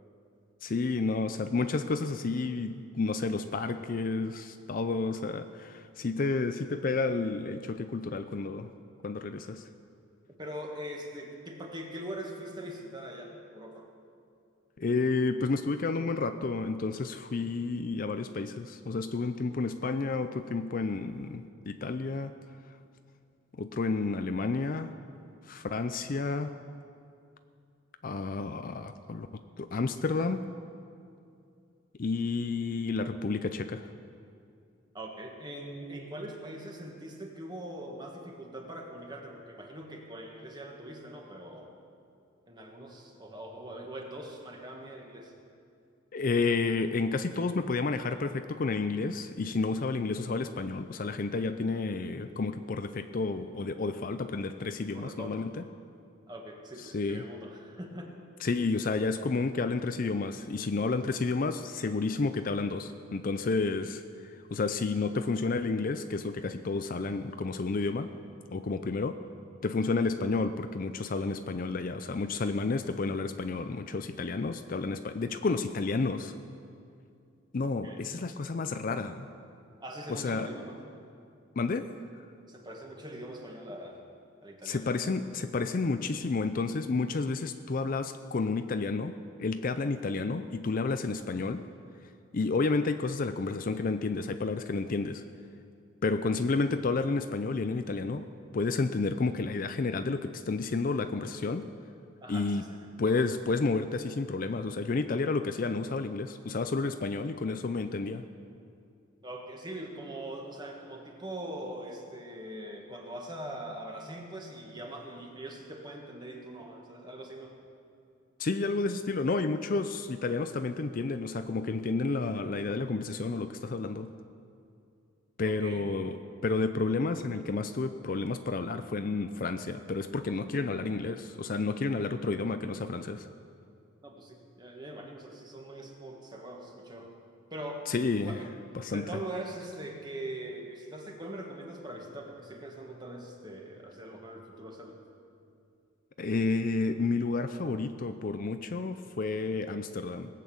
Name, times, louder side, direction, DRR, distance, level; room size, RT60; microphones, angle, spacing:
voice 1, 0.6-8.7 9.0-9.7 14.8-22.3 23.6-25.0 25.5-26.6 28.0-30.4 32.0-33.9 46.1-55.6 56.8-57.2 58.4-68.1 68.5-69.2 69.6-76.4 77.5-79.3 80.1-80.5 81.6-81.9 84.6-89.1 89.4-91.6 92.3-95.2 96.0-98.3 98.5-101.7 102.3-102.6 103.0-108.2 118.4-124.1 125.4-133.3 137.9-138.4 138.7-139.0 146.2-150.3, left 3 dB, 40° left, 10 dB, 0.4 m, -31 dB
voice 2, 10.4-13.9 34.9-41.7 42.5-45.3 54.9-55.3 56.3-58.1 77.8-78.0 79.8-80.8 82.5-84.0 84.4-84.9 102.2-102.9 109.2-117.6 125.4-125.9 134.0-137.1 137.5-137.9 138.2-138.5 138.9-145.0, right 1 dB, 20° right, 1 dB, 1.6 m, -42 dB
18.5 x 8.4 x 7.1 m, 2.5 s
head